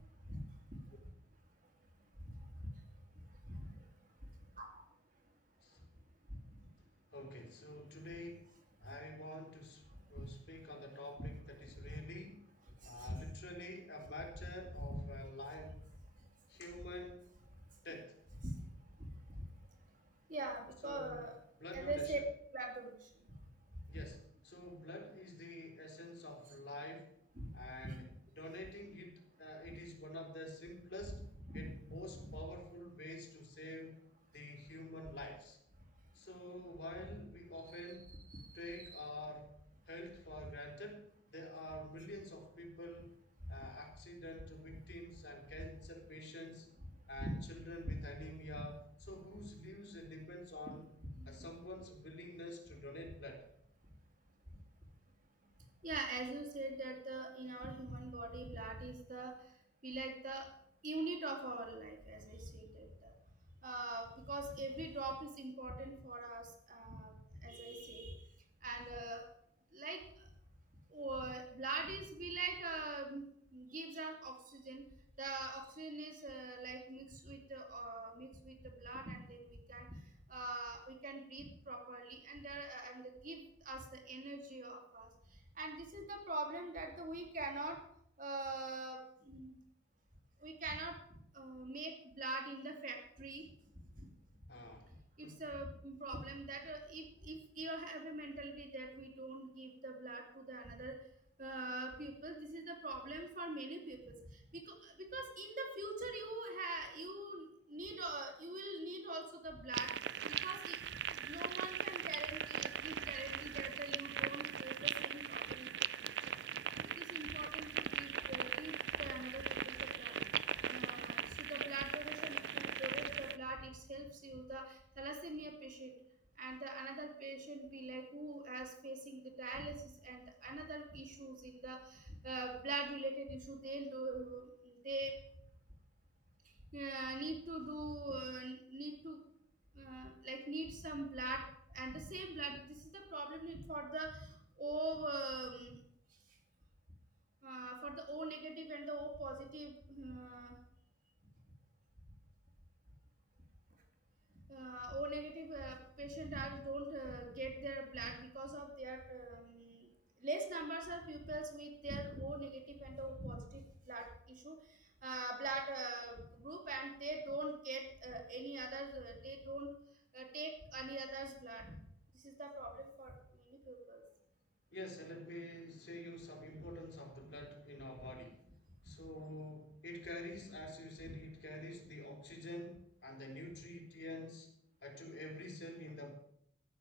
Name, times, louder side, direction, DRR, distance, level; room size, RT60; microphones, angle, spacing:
voice 1, 2.2-2.8 3.1-3.9 4.2-4.8 9.9-10.3 11.2-11.3 11.7-12.0 12.7-13.3 18.4-18.6 18.9-19.5 20.3-21.4 21.7-22.2 22.5-23.4 23.7-23.8 27.3-27.5 27.8-28.0 31.5-31.7 37.1-37.2 37.6-39.0 40.4-40.5 43.4-43.5 47.2-47.4 47.9-48.0 51.2-51.5 55.8-59.5 59.8-60.5 60.8-63.2 63.6-68.3 68.6-69.2 69.7-70.3 70.9-73.2 73.5-74.8 75.2-80.0 80.3-87.8 88.2-89.0 89.2-89.5 90.4-91.0 91.3-93.5 94.0-94.1 95.2-101.0 101.4-109.9 110.3-110.8 111.1-116.4 116.8-120.2 120.7-125.9 126.4-135.1 136.4-139.2 139.7-141.4 141.7-145.8 147.4-150.5 154.5-159.9 160.2-169.7 170.1-171.8 172.1-174.0, right 2 dB, 45° right, 2 dB, 2.9 m, -44 dB
voice 2, 7.1-8.5 8.8-9.8 10.1-12.4 12.8-15.7 16.5-17.2 17.8-18.1 20.8-21.3 21.6-22.1 23.9-24.2 24.4-27.1 27.5-28.1 28.4-31.2 31.5-33.9 34.3-35.6 36.1-38.0 38.5-39.5 39.9-43.1 43.5-46.7 47.1-48.8 49.1-50.8 51.3-53.4 94.5-95.5 174.7-178.4 178.8-184.5 184.8-186.1, left 1 dB, 60° left, 2 dB, 3.6 m, -48 dB
sound 1, 109.7-123.4, right 8 dB, 60° right, 0.5 m, -40 dB
14.0 x 6.9 x 8.6 m, 0.70 s
head